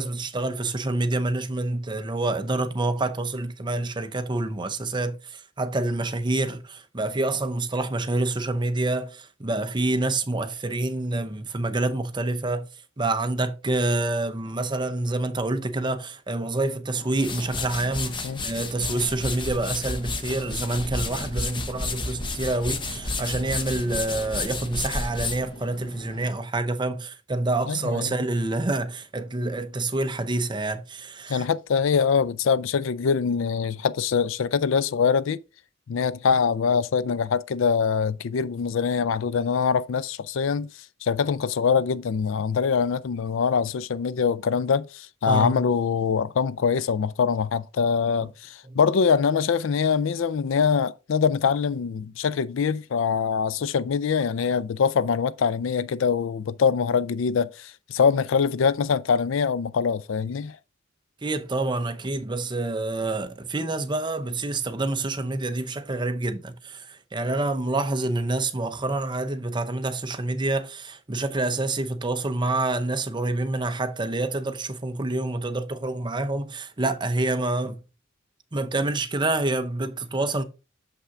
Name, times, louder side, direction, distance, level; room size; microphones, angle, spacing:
voice 1, 0.0-12.7 13.0-31.4 45.3-45.6 48.7-48.8 61.2-77.8 78.5-80.4, right 2 dB, 20° right, 0.7 m, -27 dB
sound 1, 17.0-26.3, left 2 dB, 25° left, 0.9 m, -32 dB
voice 2, 27.7-28.1 31.3-35.4 35.9-40.7 41.0-60.6, left 6 dB, 65° left, 0.4 m, -24 dB
6.9 x 5.7 x 3.7 m
head